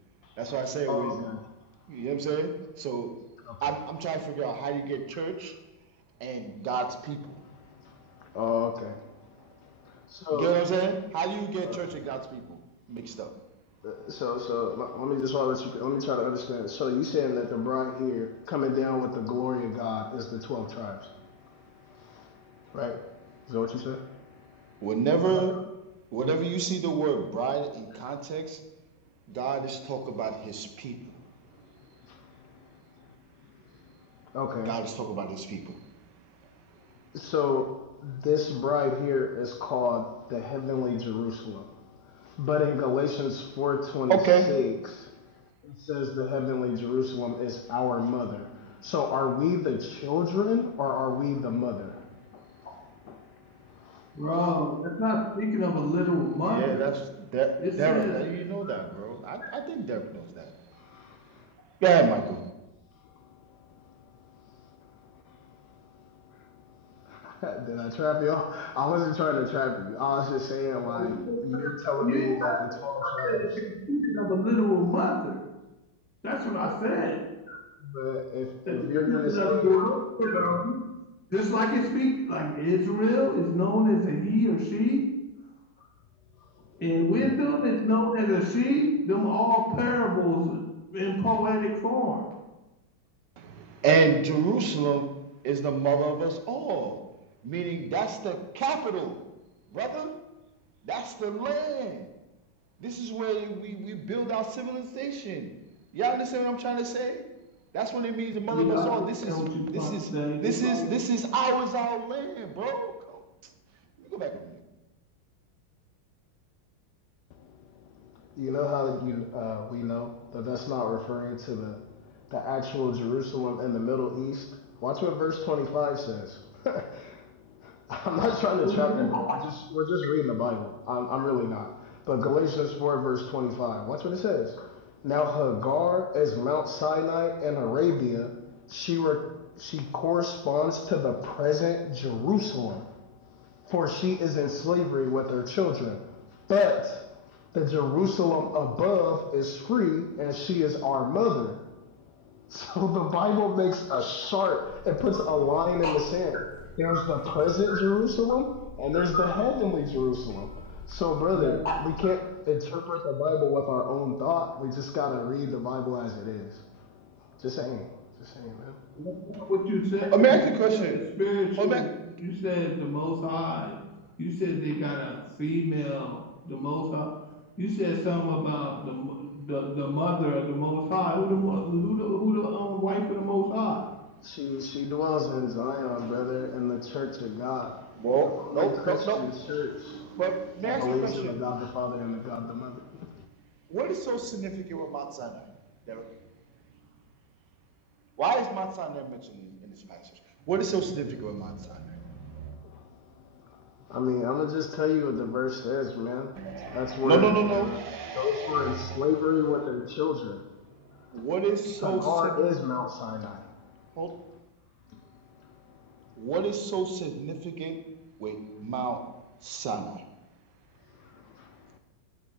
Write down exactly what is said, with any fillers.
That's why I say, oh, you know what I'm saying? So I'm, I'm trying to figure out how you get church and God's people. Oh, okay. So, you know what I'm saying? How do you get church and God's people mixed up? So, so let me just let you, let me try to understand. So you saying that the bride here coming down with the glory of God is the twelve tribes, right? Is that what you said? Whenever, whenever you see the word bride in context, God is talking about his people. Okay. God is talking about his people. So this bride here is called the heavenly Jerusalem. But in Galatians four twenty-six, okay, it says the heavenly Jerusalem is our mother. So are we the children or are we the mother? Bro, it's not speaking of a literal mother. Yeah, that's that. Derek, you know that, bro. I, I think Derek knows that. Go ahead, Michael. Did I trap you? I wasn't trying to trap you. I was just saying, like, you're telling me that the twelve tribes. Speaking of a literal mother. That's what I said. But if, if you're going to say, just like it speaks, like Israel is known as a he or she, and wisdom is known as a she, them all parables in poetic form. And Jerusalem is the mother of us all. Meaning that's the capital, brother. That's the land. This is where we, we build our civilization. Y'all understand what I'm trying to say? That's what it means, the mother yeah, of us all. This is this is this is this is ours, our land, bro. Let me go back a minute. You know how you uh, we know that that's not referring to the the actual Jerusalem in the Middle East. Watch what verse twenty-five says. I'm not trying to trap you. We're just, we're just reading the Bible. I'm, I'm really not. But Galatians four, verse twenty-five. Watch what it says. Now Hagar is Mount Sinai in Arabia. She, re, she corresponds to the present Jerusalem, for she is in slavery with her children. But the Jerusalem above is free, and she is our mother. So the Bible makes a sharp, it puts a line in the sand. There's the present Jerusalem, and there's the heavenly Jerusalem. So, brother, we can't interpret the Bible with our own thought. We just got to read the Bible as it is. Just saying. Just saying, man. What you said. Let me ask you a question. Spiritual, you said the Most High. You said they got a female, the Most High. You said something about the the, the mother of the Most High. Who the, who the, who the um, wife of the Most High? She she dwells in Zion, brother, in the church of God. Well, no, no, no. Church. But next question. Of God the Father and the God the Mother. What is so significant with Mount Sinai, Derek? Why is Mount Sinai mentioned in this passage? What is so significant with Mount Sinai? I mean, I'm gonna just tell you what the verse says, man. That's where no, no, no, no. Those who are in slavery with their children. What is so significant? Is Mount Sinai. Hold. What is so significant with Mount Sinai?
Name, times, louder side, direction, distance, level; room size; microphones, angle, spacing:
voice 1, 0.4-1.2 1.9-2.5 2.8-3.1 3.6-5.5 6.2-7.3 10.3-12.6 12.9-13.3 24.8-25.6 26.1-28.6 29.3-31.0 34.7-35.8 44.1-44.5 56.4-57.5 57.8-60.5 61.8-62.4 93.4-95.1 95.4-97.0 97.4-99.2 99.7-100.1 100.8-102.1 102.8-105.5 105.9-107.2 107.7-109.4 109.7-110.1 110.4-113.2 114.0-114.6 170.1-171.0 171.6-172.1 186.0-186.4 188.0-191.4 193.7-195.4 195.9-196.0 198.2-200.0 200.5-202.6 206.4-209.0 211.1-212.3 214.0-214.1 216.2-217.8 218.2-219.0 219.4-220.0, right 5 dB, 65° right, 1.4 m, -28 dB
voice 2, 0.9-1.5 3.5-3.7 5.1-5.2 7.4-7.5 7.8-9.2 9.8-10.6 11.6-11.9 13.8-21.3 21.9-22.4 22.7-24.2 25.3-25.6 26.2-26.3 32.1-32.3 34.3-34.8 37.1-41.8 42.1-44.2 44.5-45.2 45.6-53.3 53.7-54.1 60.8-61.2 67.1-71.2 71.4-73.4 76.6-76.8 77.8-79.8 87.2-87.4 117.4-117.5 118.3-127.3 127.6-143.0 143.6-151.7 152.4-156.4 156.8-166.9 167.3-168.8 184.2-187.9 188.4-190.0 190.6-193.2 202.6-202.8 203.5-203.6 203.9-207.8 208.1-210.5 211.1-211.3 211.8-213.5 221.0-221.5, left 7 dB, 70° left, 1.0 m, -29 dB
voice 3, 54.1-56.9 57.6-58.7 70.9-71.4 71.9-72.6 73.0-73.5 73.9-75.4 76.2-77.5 78.7-78.8 79.0-80.7 81.3-85.0 86.8-90.6 90.9-92.2 108.5-108.9 109.2-110.9 128.6-129.1 155.8-155.9 157.7-157.8 159.1-159.3 161.3-161.7 168.9-170.1 170.7-171.9 172.2-173.7 174.2-176.2 176.4-177.1 177.6-183.8, left 1 dB, 5° left, 1.4 m, -27 dB
sound 1, 154.5-162.0, left 3 dB, 50° left, 1.5 m, -45 dB
11.0 x 7.1 x 3.9 m
omnidirectional pair, 2.2 m